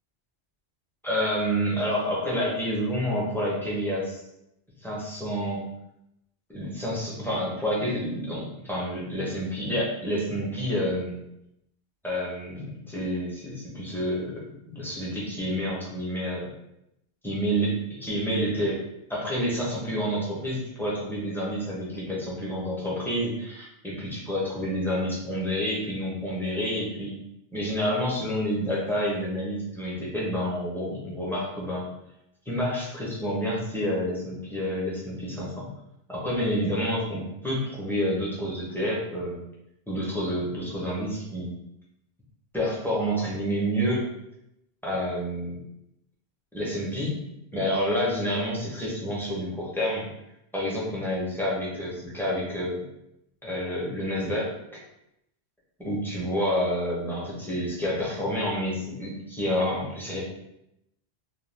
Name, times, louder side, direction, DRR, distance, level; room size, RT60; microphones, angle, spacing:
voice 1, 1.0-4.2 4.8-5.6 6.5-11.2 12.0-16.5 17.2-18.8 19.1-27.1 27.5-31.9 32.5-35.7 36.1-39.4 39.9-41.5 42.5-44.1 44.8-45.6 46.5-47.1 47.5-50.1 50.5-52.8 53.4-54.5 55.8-60.2, equal, 5° left, -6 dB, 0.5 m, -29 dB
2.4 x 2.2 x 3.1 m, 0.82 s
omnidirectional pair, 1.1 m